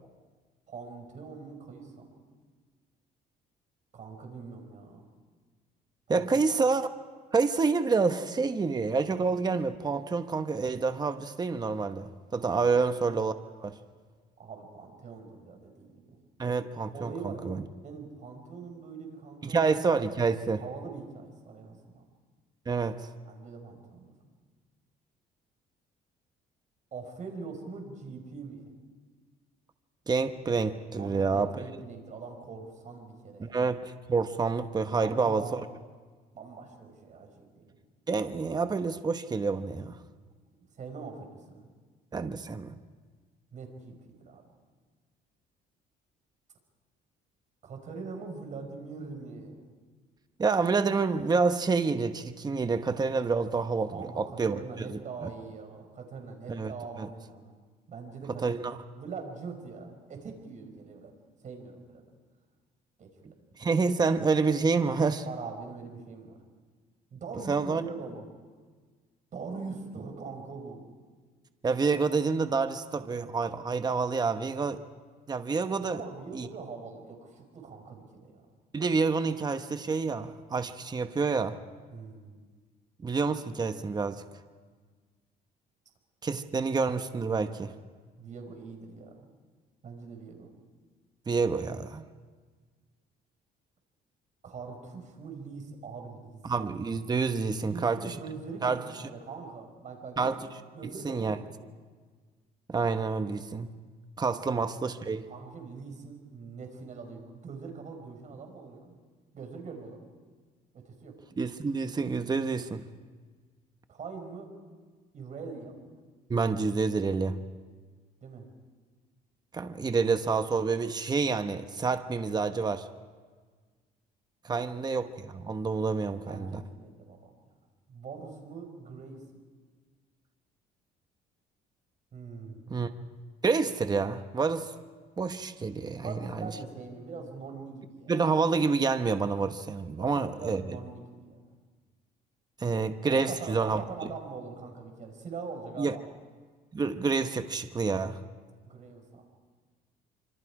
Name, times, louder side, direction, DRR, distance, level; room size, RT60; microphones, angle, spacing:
voice 1, 0.7-2.2 3.9-5.0 6.1-6.3 14.4-16.2 16.9-17.6 17.8-19.6 20.6-22.0 23.2-24.1 26.9-28.7 31.0-33.6 35.0-35.6 36.3-37.7 40.5-41.7 43.5-44.5 47.6-49.6 53.9-57.5 57.9-58.6 59.0-61.1 61.4-62.0 63.0-63.1 65.2-66.4 67.1-68.2 69.3-70.9 75.9-78.5 81.9-82.3 88.2-89.2 89.8-90.5 94.4-96.4 97.6-100.3 100.7-101.7 104.4-104.5 105.3-108.9 109.3-110.0 110.7-111.1 113.9-114.5 115.1-115.9 118.2-118.5 124.5-124.9 126.2-127.3 127.9-129.4 132.1-132.9 136.0-138.1 140.0-141.5 143.1-146.0 148.6-149.2, right 4 dB, 45° right, 4 dB, 5.1 m, -42 dB
voice 2, 6.1-6.9 7.3-13.3 13.6-13.7 16.4-17.6 19.4-20.6 22.7-23.0 30.1-31.6 33.4-35.6 38.1-40.0 42.1-42.8 50.4-54.6 54.9-55.0 56.5-56.7 57.0-57.1 58.4-58.8 63.6-65.2 67.5-67.8 71.6-74.8 75.3-76.0 76.3-76.5 78.7-81.6 83.0-84.2 86.2-87.7 91.3-92.1 96.4-98.1 98.6-98.8 100.2-100.4 101.0-101.4 102.7-103.7 104.2-105.3 111.4-112.8 116.3-117.4 119.5-122.9 124.5-126.6 132.7-132.9 133.4-134.7 135.2-136.5 138.1-140.6 142.6-143.8 145.8-145.9 146.7-148.2, right 4 dB, 25° right, 9 dB, 1.1 m, -28 dB
26.0 x 25.5 x 4.9 m, 1.5 s
cardioid pair, 110°, 17 cm